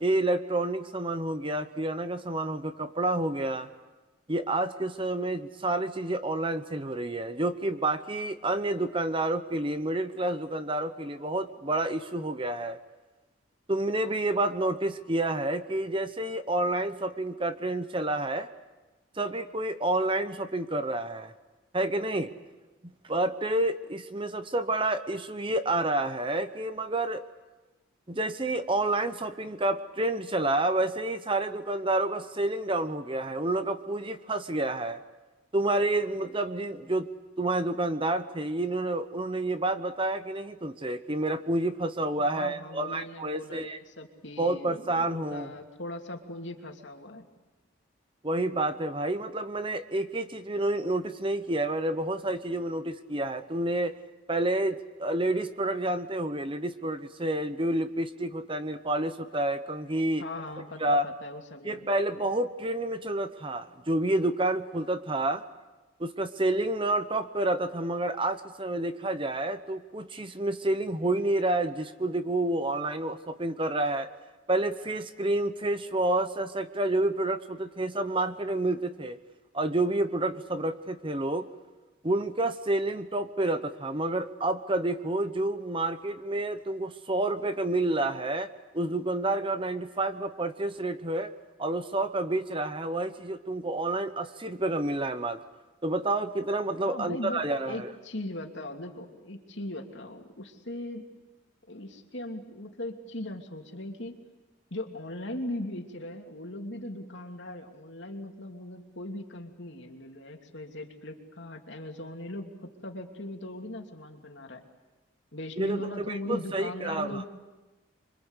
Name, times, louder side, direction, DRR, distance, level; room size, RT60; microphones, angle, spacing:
voice 1, 0.0-3.7 4.3-12.8 13.7-18.5 19.2-21.3 21.7-22.3 23.0-27.3 28.1-35.0 35.5-37.1 37.4-43.8 44.4-45.5 48.2-54.0 54.3-60.2 60.8-61.1 61.6-65.4 66.0-74.1 74.5-79.2 79.5-81.5 82.0-88.5 88.7-91.3 91.6-95.4 95.8-97.9 115.6-117.2, right 2 dB, 25° right, 10 dB, 1.0 m, -29 dB
voice 2, 42.2-47.2 60.2-61.9 62.1-62.2 96.8-101.0 101.7-104.2 104.7-114.6 115.3-117.2, left 1 dB, 60° left, 3 dB, 3.0 m, -39 dB
27.0 x 25.0 x 8.3 m, 1.2 s
head